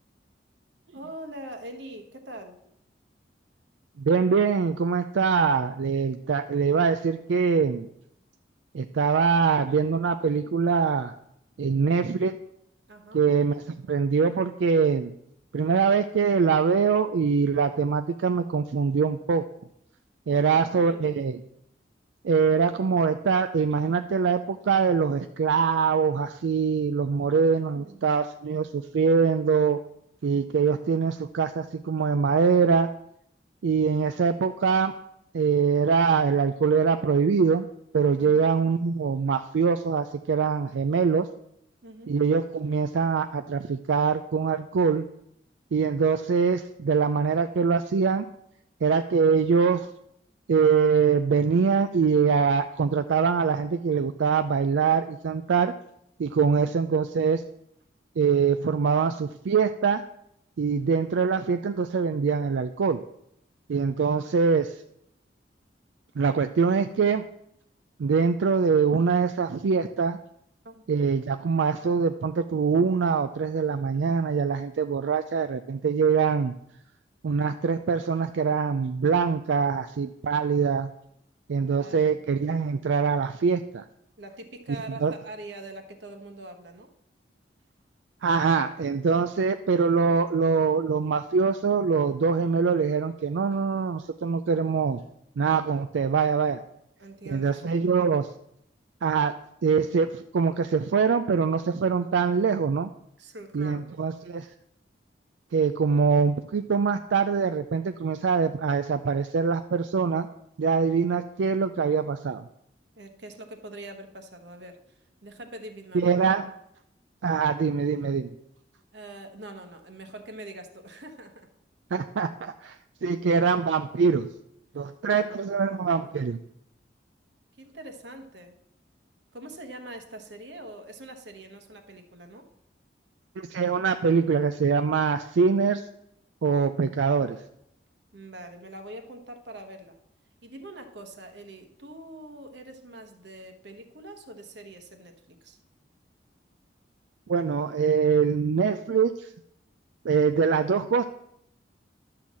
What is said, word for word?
Hola Eli, ¿qué tal? Bien, bien, ¿cómo está? Le, ta- le iba a decir que estaba viendo una película en Netflix Ajá. que me sorprendió porque primera vez que la veo y la temática me confundió un poco. Era ¿Qué? sobre, eh, era como esta, imagínate la época de los esclavos, así, los morenos en Estados Unidos sufriendo y que ellos tienen sus casas así como de madera. Y en esa época eh, era, el alcohol era prohibido, pero Ujú, llegan unos mafiosos, así que eran gemelos, ujú. y ellos comienzan a, a traficar con alcohol. Y entonces, de la manera que lo hacían, era que ellos eh, venían y ah, contrataban a la gente que le gustaba bailar y cantar, y con eso entonces eh, formaban sus fiestas, y dentro de la fiesta entonces vendían el alcohol. Y entonces, la cuestión es que dentro de una de esas fiestas, Ah, eh, ya como a eso de ponte tú una o tres de la mañana, ya la gente borracha, de repente llegan unas tres personas que eran blancas, así pálidas, y ah, entonces querían entrar a la fiesta. la típica Y raza entonces, aria de la que todo el mundo habla, ¿no? ajá, entonces, pero lo- lo- los mafiosos, los dos gemelos le dijeron que no, no, no, nosotros no queremos nada con usted, vaya, vaya. Y entonces Antiagresivos. ellos, ajá, eh, se- como que se fueron, pero no se fueron tan lejos, ¿no? Sí, Y claro. entonces, eh, como un poquito más tarde, de repente comienzan a, de- a desaparecer las personas, ya adivina qué es lo que había pasado. Eh, ¿qué es lo que podría haber pasado? A ver, deja pedir mi Que era, memoria. ajá, dime, dime, dime. Eh, no, no, no, mejor que me digas tú. Sí, que eran vampiros. Los tres Ah, personas eran vampiros. qué interesante. ¿Cómo se llama esta serie? O- es una serie, no es una película, ¿no? Dice una película que se llama Sinners o Pecadores. Vale, me la voy a apuntar para verla. Y dime una cosa, Eli, ¿tú eres más de películas o de series en Netflix? Bueno, el Netflix, eh, de las dos cosas,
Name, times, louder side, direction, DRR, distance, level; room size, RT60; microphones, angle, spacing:
voice 1, 0.9-2.6 12.9-13.2 20.3-21.2 27.2-27.3 27.7-28.0 38.2-38.5 41.8-42.1 70.6-70.8 81.8-82.2 84.2-86.9 97.0-97.8 103.2-103.8 112.9-114.8 115.2-116.2 118.9-121.5 125.1-126.3 127.6-128.5 129.3-132.5 138.1-139.9 140.4-145.6, right 1 dB, 65° right, 6 dB, 1.2 m, -43 dB
voice 2, 4.0-7.9 8.7-11.1 11.6-12.4 13.1-13.5 13.9-15.1 15.5-19.5 20.3-21.4 22.2-29.8 30.2-32.9 33.6-34.9 35.3-37.7 37.9-41.3 42.1-45.1 45.7-48.3 48.8-49.9 50.5-55.7 56.2-57.4 58.2-60.0 60.6-63.0 63.7-64.8 66.2-67.3 68.0-70.2 70.9-76.5 77.2-80.9 81.5-83.8 85.0-85.1 88.2-95.0 95.4-96.6 97.3-98.3 99.0-99.3 99.6-102.9 103.5-104.5 105.5-110.3 110.6-112.5 115.9-116.5 117.2-118.3 121.9-124.3 124.7-126.4 133.4-135.8 136.4-137.4 147.3-149.3 150.0-151.0, right 5 dB, 90° right, 8 dB, 0.4 m, -23 dB
11.5 x 3.9 x 7.3 m, 0.76 s
head